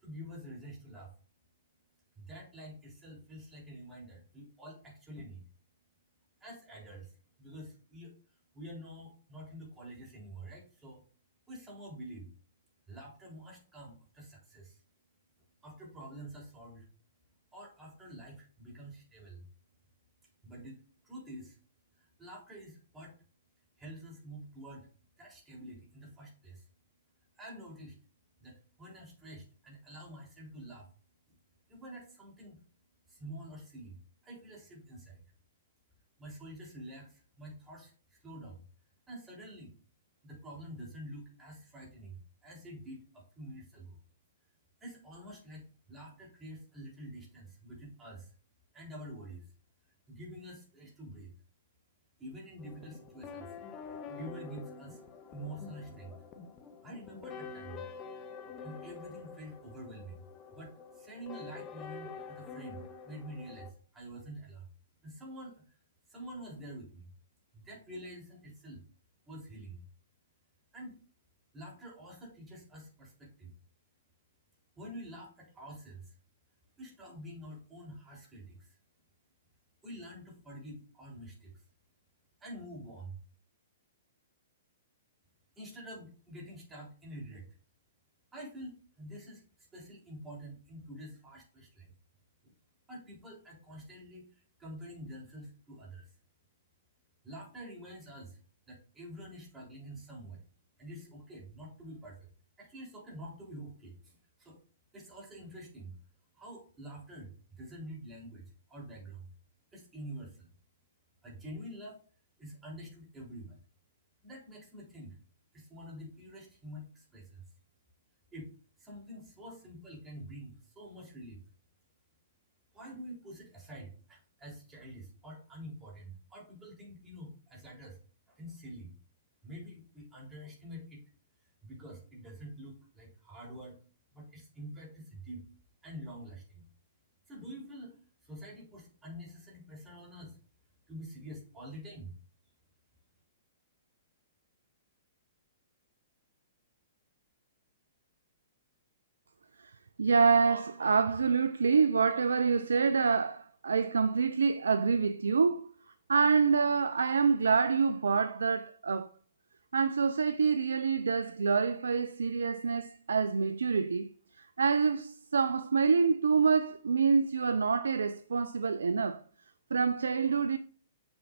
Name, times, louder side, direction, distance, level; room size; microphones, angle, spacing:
voice 1, 0.0-1.1 2.2-5.4 6.4-8.1 8.5-11.0 11.5-12.3 12.9-14.8 15.6-16.8 17.5-19.5 20.4-21.6 21.9-23.1 23.8-24.9 25.2-26.6 27.4-28.0 28.4-30.9 31.7-32.6 33.1-34.0 34.2-35.2 36.2-38.6 39.1-39.7 40.2-44.0 44.8-48.3 48.7-49.5 50.1-51.3 52.2-53.5 53.9-55.0 55.3-56.2 56.8-57.8 58.6-60.2 60.5-64.7 65.0-65.8 66.1-67.1 67.5-68.8 69.3-69.8 70.7-71.0 71.5-73.5 74.8-76.1 76.8-78.8 79.8-81.5 82.4-83.2 85.6-87.5 88.3-91.9 92.4-92.5 92.9-96.1 97.2-98.4 98.7-100.4 100.8-102.3 102.6-104.6 104.9-105.9 106.3-109.3 109.7-110.5 111.2-112.0 112.4-113.6 114.2-115.2 115.5-117.4 118.3-118.5 118.8-121.4 122.7-128.0 128.3-128.9 129.4-131.0 131.6-133.8 134.1-135.4 135.8-136.7 137.3-137.9 138.2-140.4 140.9-142.1, right 1 dB, 15° right, 3.7 m, -47 dB
sound 1, 52.6-63.7, left 5 dB, 25° left, 1.0 m, -47 dB
voice 2, 150.0-155.7 156.1-159.1 159.7-164.1 164.4-169.2 169.7-170.6, right 5 dB, 80° right, 0.4 m, -27 dB
6.9 x 6.8 x 2.6 m
figure-of-eight pair, 115°, 0 cm